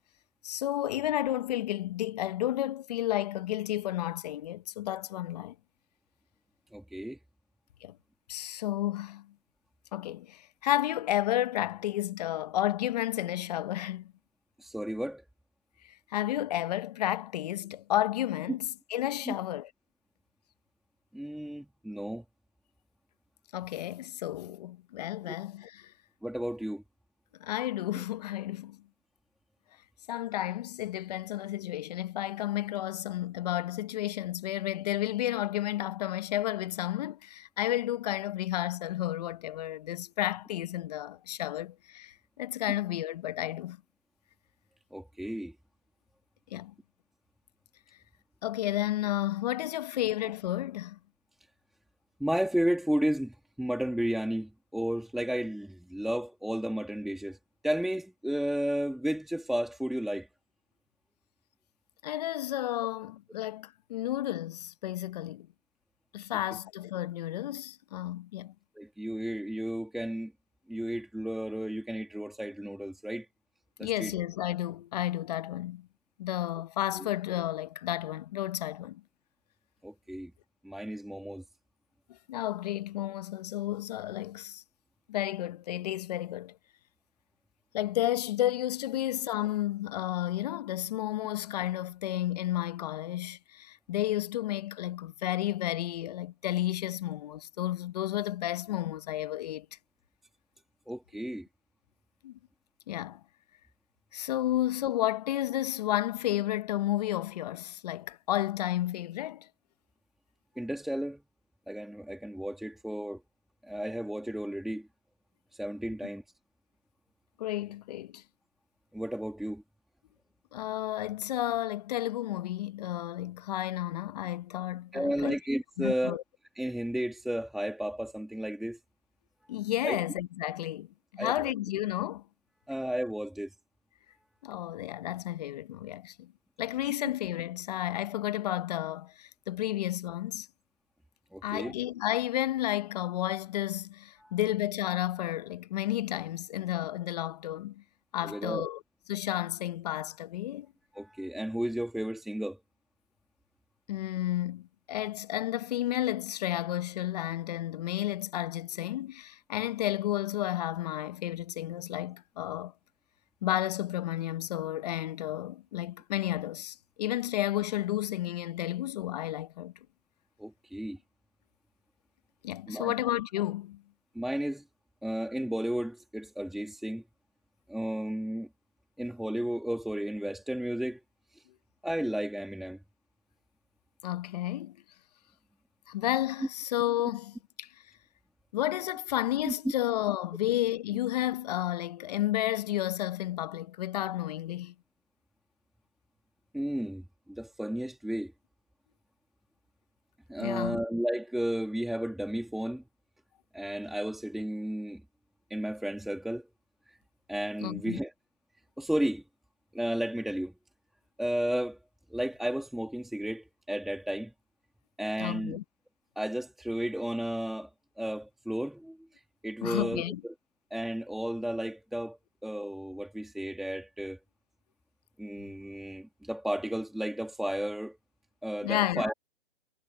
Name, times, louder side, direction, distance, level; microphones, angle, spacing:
voice 1, 0.4-5.5 7.8-8.0 8.3-9.3 9.9-14.1 15.8-19.7 23.5-25.9 27.4-28.8 30.1-43.8 46.5-46.7 48.4-51.0 62.0-65.5 66.1-68.5 73.8-75.9 76.2-79.0 82.3-84.6 85.1-86.6 87.7-99.7 102.2-102.4 102.9-103.2 104.1-109.5 117.4-118.2 120.5-125.4 125.8-126.2 129.5-130.9 131.1-132.2 134.4-136.3 136.6-140.5 141.4-147.8 148.1-148.8 149.1-150.7 153.9-162.7 163.4-169.7 172.4-173.8 184.0-184.8 185.9-187.7 188.5-194.7 200.4-200.8 207.6-208.0 215.2-215.6 219.6-220.2 228.6-229.1, left 13 dB, 40° left, 0.8 m, -32 dB
voice 2, 6.7-7.2 14.6-15.2 19.3-19.4 21.1-22.2 26.2-26.8 27.9-28.0 44.9-45.5 52.2-57.4 57.6-60.3 68.7-70.3 70.7-73.3 73.8-74.1 77.0-77.1 79.8-80.3 80.6-81.4 100.9-101.5 110.5-111.2 111.7-113.2 113.6-114.9 115.5-116.2 118.9-119.6 124.9-126.2 126.5-128.8 129.8-130.0 131.2-131.5 132.7-133.5 141.3-141.7 144.2-144.3 148.2-148.7 150.9-152.6 170.4-171.0 172.7-172.9 174.1-174.6 175.0-177.0 177.7-178.5 179.0-181.0 181.3-181.4 181.8-182.8 196.5-198.3 200.3-202.8 203.5-205.0 205.5-206.5 206.9-207.0 207.3-208.1 208.8-209.2 209.7-210.5 211.2-211.8 212.1-214.3 215.0-215.6 216.1-217.7 218.0-220.3 220.7-224.2 225.2-228.0 228.4-229.1, equal, ahead, 1.6 m, -33 dB
hypercardioid pair, 160°, 30 cm